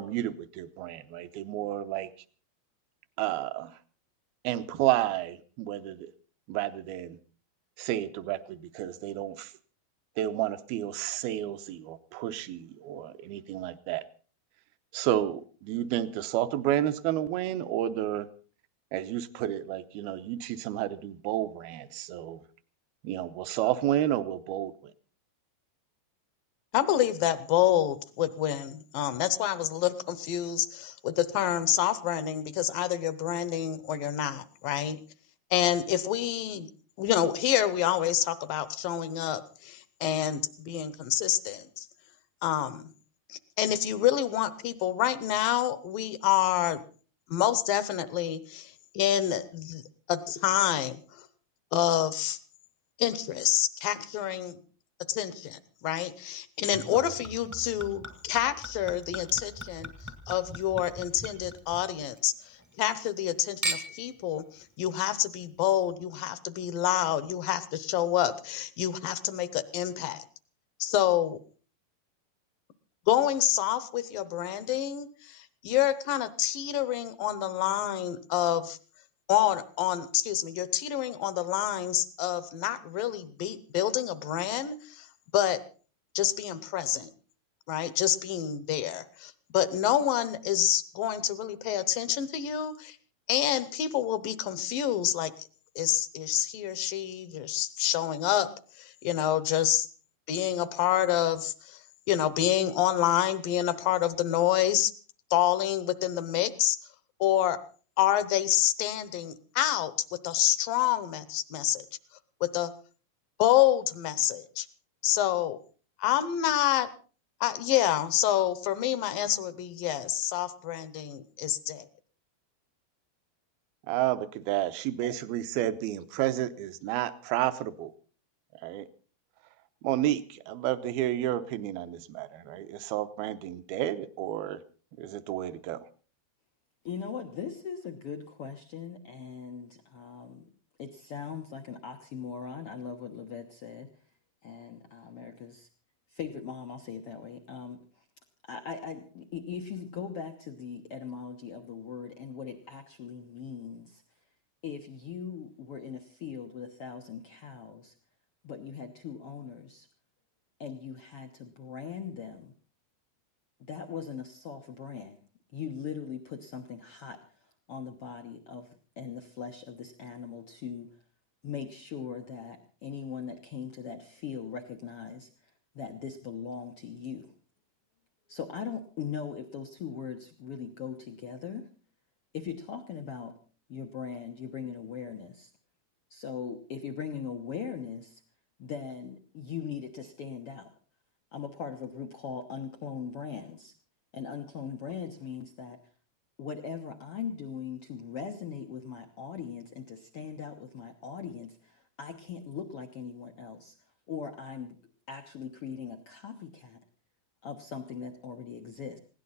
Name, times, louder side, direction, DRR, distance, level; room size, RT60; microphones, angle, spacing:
voice 1, 0.0-2.1 3.2-3.8 4.4-6.1 6.5-7.2 7.8-9.5 10.2-14.0 14.9-18.3 18.9-22.4 23.0-24.9 123.9-127.9 128.6-128.9 129.8-134.6 135.0-135.8, right 13 dB, 75° right, 12 dB, 2.7 m, -31 dB
voice 2, 26.7-35.0 35.5-36.7 37.0-41.9 42.4-42.9 43.3-46.8 47.3-49.8 50.1-51.2 51.7-52.4 53.0-54.6 55.1-59.9 60.3-70.2 70.8-71.4 73.1-78.8 79.3-85.1 85.3-85.6 86.2-87.1 87.7-93.0 93.3-95.3 95.8-98.5 98.8-99.9 100.3-101.8 102.1-104.9 105.3-106.8 107.2-107.6 108.0-109.9 110.2-111.9 112.4-112.7 113.4-114.7 115.0-115.6 116.0-116.9 117.4-121.9, left 12 dB, 75° left, 15 dB, 2.4 m, -27 dB
Chink clink / Liquid, 56.7-62.2 62.6-63.3 63.6-64.1 64.9-65.0, right 1 dB, 15° right, 0.5 m, -39 dB
voice 3, 136.8-140.5 140.8-143.9 144.4-145.7 146.1-148.0 148.4-154.0 154.6-157.9 158.4-159.9 160.6-162.5 163.7-165.2 165.5-171.0 171.4-177.3 178.3-181.7 182.3-183.4 183.7-185.5 186.1-188.2 188.6-190.7 191.3-193.7 194.1-195.8 196.4-203.7 204.1-204.8 205.1-206.8 207.4-209.0, left 7 dB, 90° left, 4 dB, 1.2 m, -40 dB
20.5 x 16.5 x 4.0 m, 0.38 s
omnidirectional pair, 4.5 m